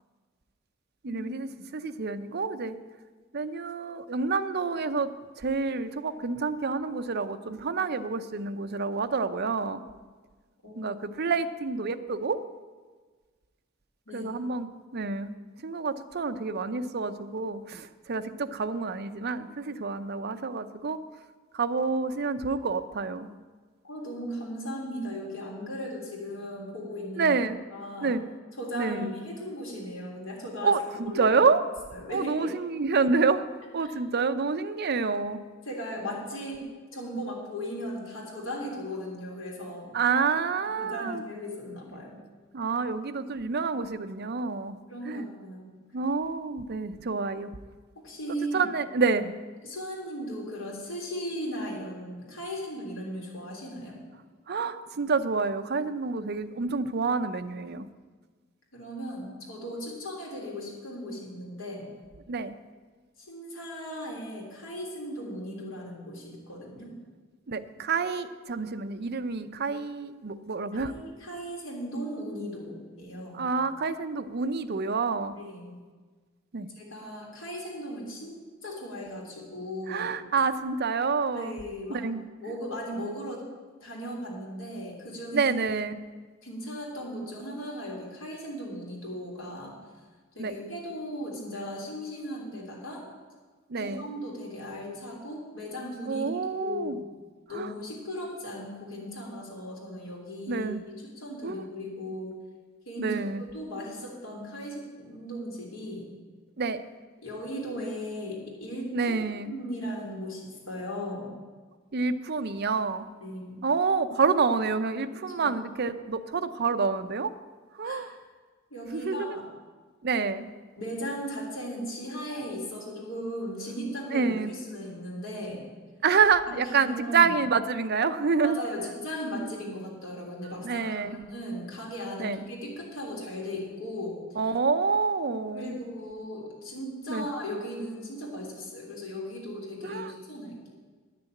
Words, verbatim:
이름이 스시지연이고 이제 메뉴 영남동에서 제일 초밥 괜찮게 하는 곳이라고 좀 편하게 먹을 수 있는 곳이라고 하더라고요. 뭔가 그 플레이팅도 예쁘고 그래서 네. 한번 네 친구가 추천을 되게 많이 했어가지고 제가 직접 가본 건 아니지만 스시 좋아한다고 하셔가지고 가보시면 좋을 것 같아요. 어, 너무 감사합니다. 여기 안 그래도 지금 보고 있는데 네, 네, 저장을 네. 이미 해둔 곳이네요. 근데 저도 아직 어 진짜요? 네. 어 너무 신기한데요? 어 진짜요? 너무 신기해요. 제가 맛집 정보 막 보이면 다 저장해 두거든요. 그래서 아 저장이 되어 있었나 봐요. 아 여기도 좀 유명한 곳이군요. 그런 것 같아요. 어, 네 좋아요. 혹시 추천해 네. 수아님도 그런 스시나 이런 카이센동 이런 류 좋아하시나요? 진짜 좋아해요. 카이센동도 되게 엄청 좋아하는 메뉴예요. 그러면 저도 추천해드리고 싶은 곳이 있는데 네. 신사에 카이센동 우니도라는 곳이 있거든요. 네, 카이 잠시만요. 이름이 카이 뭐, 뭐라고요? 카이, 카이센동 우니도예요. 아, 카이센동 우니도요? 네. 네. 제가 카이센동을 진짜 좋아해가지고 아, 진짜요? 네, 네. 먹, 많이 먹으러 다녀봤는데 그 중에 네네. 괜찮았던 곳 중 하나가 여기 카이센동 우니도가 되게 네. 회도 진짜 싱싱한 데다가 네. 구성도 되게 알차고 매장 분위기도 너무 시끄럽지 않고 괜찮아서 저는 여기 네. 추천드리고 그리고 개인적으로 네. 또 맛있었던 카이센동 집이 네. 여의도에 일품이라는 네. 곳이 있어요. 일품이요? 네. 어 바로 나오네요. 그냥 일품만 이렇게 쳐도 바로 나오는데요? 여기가 네. 매장 자체는 지하에 있어서 조금 진입장벽이 네. 있을 수는 있는데 아, 약간 직장인 맛집인가요? 맞아요. 직장인 맛집인 것 같더라고요. 근데 막상 네. 가면은 가게 안에 네. 되게 깨끗하고 잘 돼 있고 오. 그리고 진짜 네. 여기는 진짜 맛있었어요. 그래서 여기도 되게 추천할게요.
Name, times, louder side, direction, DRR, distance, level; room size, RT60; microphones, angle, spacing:
voice 1, 1.0-2.8 3.3-5.1 5.4-9.8 10.8-12.4 14.1-15.3 15.6-21.0 21.5-23.3 27.2-27.6 28.0-28.2 28.7-29.1 30.6-31.6 32.1-33.4 33.7-35.4 39.9-41.2 42.5-44.8 45.0-45.3 45.9-47.5 48.5-49.3 54.5-57.9 62.3-62.5 67.5-70.9 73.3-75.3 76.5-76.7 79.9-81.5 81.9-82.2 85.3-86.0 90.4-90.5 93.7-94.1 96.1-97.0 97.5-97.7 100.5-100.8 101.4-101.5 103.0-103.4 106.6-106.9 108.9-109.5 111.9-113.1 113.6-117.3 117.7-118.1 118.9-119.4 120.0-120.5 124.1-124.5 126.0-128.6 130.6-131.2 132.2-132.4 134.4-135.8 137.1-137.3 139.8-140.1, right 4 dB, 55° right, 10 dB, 0.6 m, -28 dB
voice 2, 23.8-27.3 27.7-28.1 28.6-30.7 31.1-31.4 31.9-32.5 35.7-36.7 36.9-40.0 40.8-42.2 44.9-45.7 47.9-48.6 49.6-54.0 58.7-61.9 63.2-66.9 70.7-73.4 75.3-75.8 76.8-78.4 78.6-80.1 81.3-82.0 82.4-83.4 83.8-85.5 86.4-89.7 90.3-93.0 93.8-96.2 96.6-97.0 97.5-102.3 102.8-103.2 103.5-106.1 107.2-109.2 109.4-111.3 113.2-113.6 115.1-115.6 117.8-118.1 118.7-119.4 120.8-125.6 126.8-127.3 128.4-134.2 135.5-140.7, equal, 75° left, -2 dB, 3.4 m, -37 dB
10.0 x 6.8 x 9.1 m, 1.4 s
head